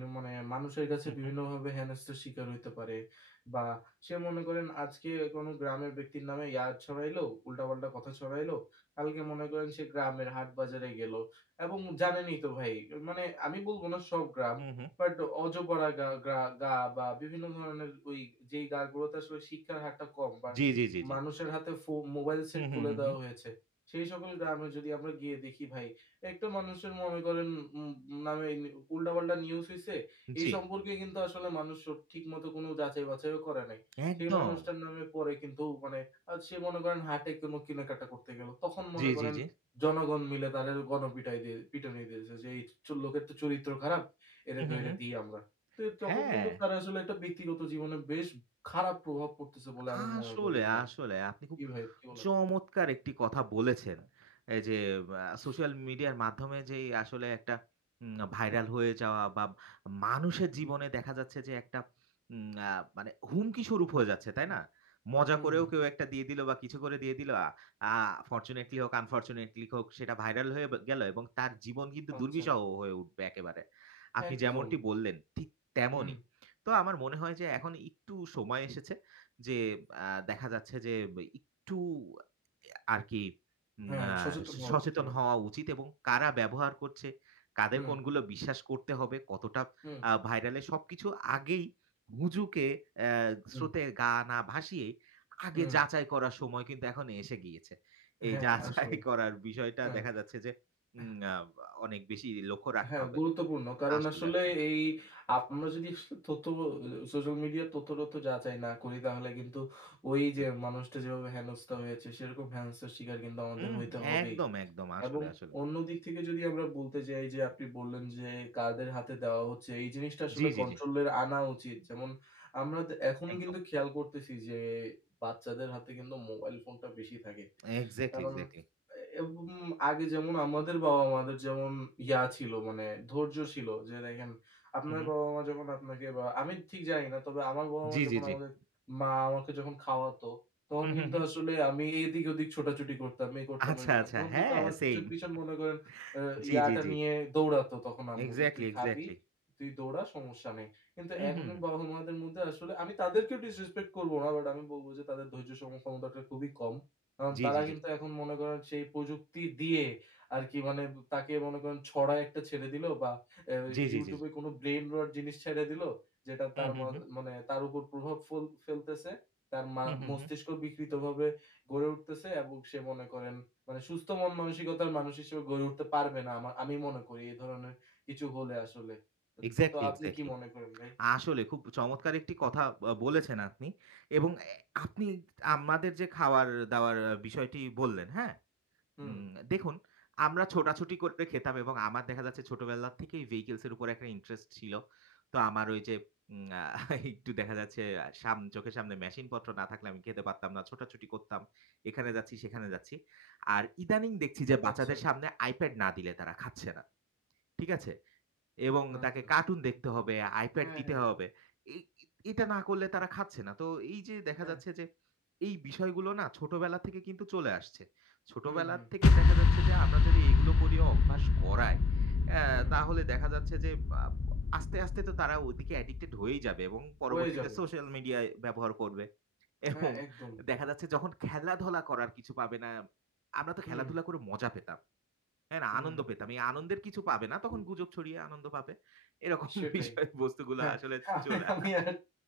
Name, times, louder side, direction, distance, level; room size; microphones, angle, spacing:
voice 1, 0.0-8.6 9.0-14.6 15.0-20.6 21.0-23.5 23.9-25.9 26.2-33.8 34.2-39.4 39.8-45.4 45.8-50.8 51.6-52.3 65.3-65.5 72.1-72.5 74.2-74.7 76.0-76.2 83.8-85.1 87.8-88.0 89.8-90.0 93.5-93.7 95.5-95.8 98.2-99.0 99.8-100.1 101.0-101.1 102.8-114.4 115.0-124.9 125.2-127.5 127.7-127.8 128.1-128.4 128.9-138.5 138.9-140.4 140.7-145.8 146.1-149.1 149.6-150.7 151.0-156.8 157.2-165.9 166.3-169.2 169.5-173.4 173.7-177.7 178.2-179.0 179.7-180.9 189.0-189.2 208.9-209.0 210.6-211.0 214.4-214.6 218.5-218.9 222.5-222.8 227.1-227.6 229.7-230.4 233.7-234.0 235.7-236.0 237.5-237.6 239.5-239.9 240.6-240.7 241.0-241.9, right 1 dB, 10° left, 3.7 m, -37 dB
voice 2, 20.6-21.2 22.5-23.2 30.3-30.6 34.0-34.6 39.0-39.5 44.6-45.0 46.1-46.6 49.9-51.6 52.2-57.6 58.0-61.8 62.3-64.7 65.1-75.5 75.8-76.2 76.4-81.3 81.7-82.2 82.6-83.3 83.8-87.1 87.6-89.7 90.0-91.7 92.1-94.9 95.4-97.6 98.2-100.6 100.9-103.1 103.9-104.3 113.6-115.5 120.4-120.8 127.6-128.6 134.9-135.1 137.8-138.4 140.8-141.2 143.6-145.1 145.9-146.2 146.4-147.0 148.2-149.0 151.2-151.6 157.4-157.6 163.7-164.2 166.6-167.0 169.9-170.3 179.4-180.1 180.8-188.4 189.0-189.8 190.2-194.8 195.3-196.0 196.3-201.4 201.8-202.8 203.1-206.8 207.6-208.0 208.6-211.3 211.7-211.8 212.2-214.9 215.4-217.7 218.3-224.1 224.5-227.3 227.6-229.1 229.6-232.9 233.3-234.8 235.5-241.0 241.3-241.5, right 6 dB, 70° right, 0.5 m, -35 dB
sound 1, 219.0-226.6, left 4 dB, 85° left, 0.7 m, -27 dB
7.9 x 4.8 x 2.8 m
head